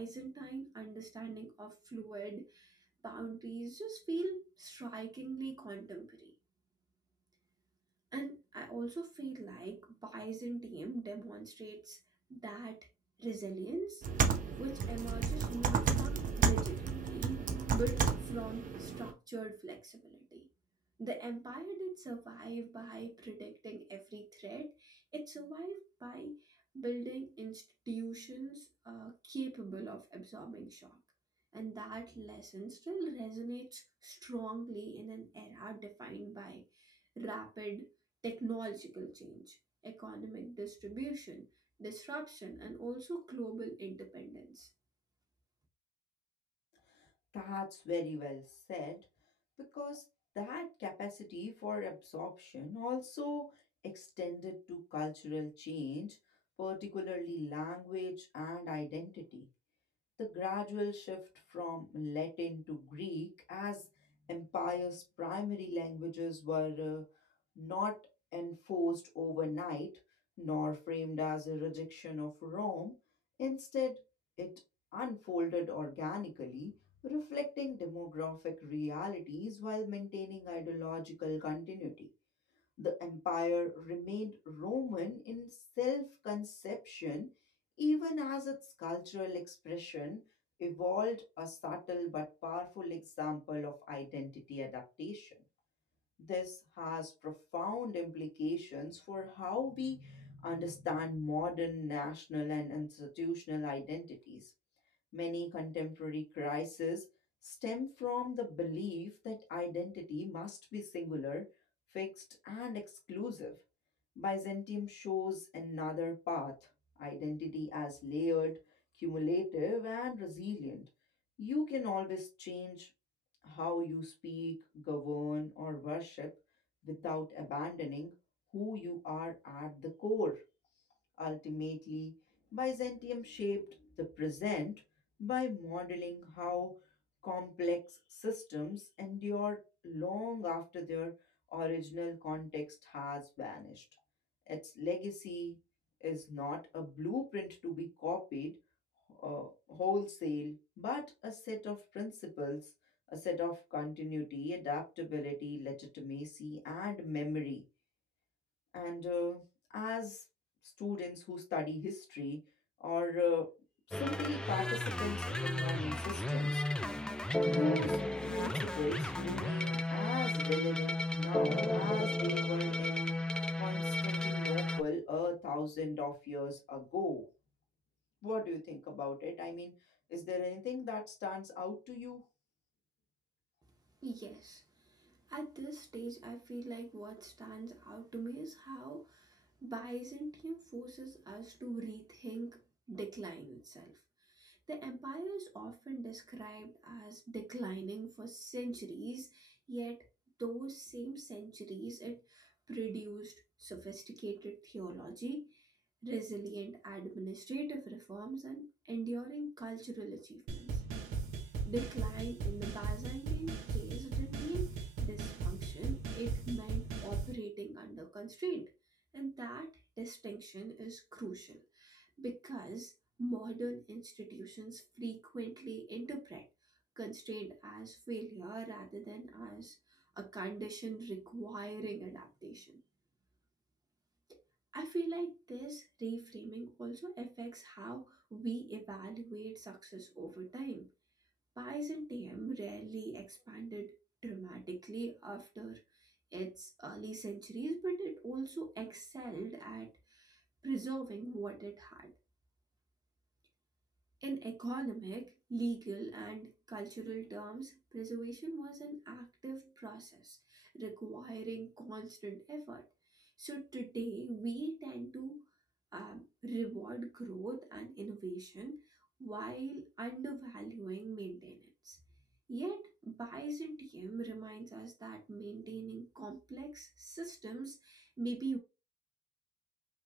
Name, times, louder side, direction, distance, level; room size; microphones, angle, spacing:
voice 1, 0.0-6.3 8.1-12.0 12.3-12.9 13.2-14.0 14.6-20.5 21.0-31.0 31.5-37.9 38.2-39.6 39.8-41.5 41.8-44.7 184.0-192.6 192.9-193.9 194.3-200.0 200.4-203.3 203.6-205.7 206.0-210.8 211.6-218.7 219.1-219.7 220.0-222.9 223.2-226.4 227.0-232.7 234.7-240.9 241.6-243.9 244.2-252.1 254.2-262.8 263.1-265.4 265.9-272.0 272.5-278.6, right 3 dB, 20° right, 1.4 m, -43 dB
sound 1, 14.0-19.1, right 5 dB, 40° right, 0.9 m, -32 dB
voice 2, 47.3-48.4 48.7-49.0 49.7-50.0 50.4-53.5 53.9-56.2 56.6-59.5 60.2-61.2 61.5-63.8 64.3-67.0 67.6-67.9 68.3-69.9 70.4-72.9 73.4-74.0 74.4-74.5 74.9-76.7 77.0-82.1 82.8-85.5 85.8-87.3 87.8-90.2 90.6-95.3 96.3-104.5 105.1-107.0 107.4-111.4 111.9-112.8 113.1-113.5 114.2-116.5 117.0-118.5 119.0-120.8 121.4-122.9 123.4-126.3 126.8-128.1 128.5-130.4 131.2-132.1 132.5-133.6 134.0-134.8 135.2-136.7 137.2-139.6 139.8-141.1 141.5-143.8 144.5-145.6 146.0-148.5 149.2-152.6 153.1-157.6 158.7-159.4 159.7-160.2 160.8-162.4 162.8-163.5 163.9-166.6 167.4-173.1 173.6-177.3 178.2-179.7 180.1-182.2, left 3 dB, 55° left, 2.2 m, -38 dB
sound 2, 163.9-174.8, left 1 dB, 5° left, 0.3 m, -34 dB
sound 3, 210.5-217.3, right 4 dB, 80° right, 2.2 m, -38 dB
5.7 x 3.6 x 2.5 m
cardioid pair, 140°, 21 cm